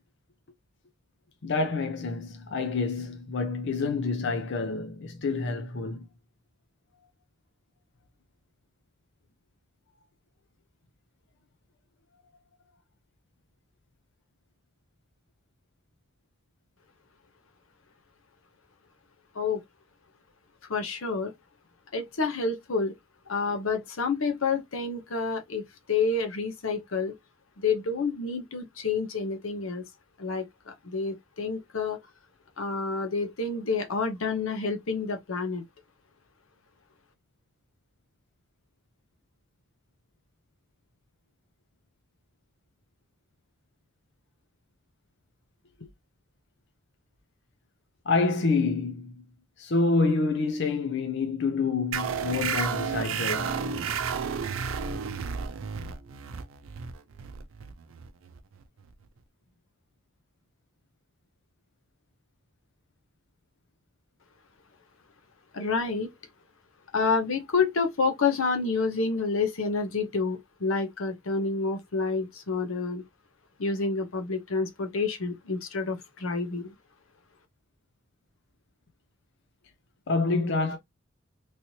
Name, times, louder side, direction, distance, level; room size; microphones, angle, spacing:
voice 1, 1.4-6.1 48.1-49.2 49.6-53.7 80.1-80.8, left 3 dB, 60° left, 0.6 m, -27 dB
voice 2, 20.7-21.3 21.9-22.9 23.3-27.2 27.6-29.8 30.2-32.0 32.6-35.6 65.5-66.1 66.9-73.0 73.6-76.7, left 4 dB, 90° left, 0.8 m, -29 dB
sound 1, 51.9-59.1, right 6 dB, 90° right, 0.5 m, -32 dB
3.2 x 2.9 x 2.7 m
head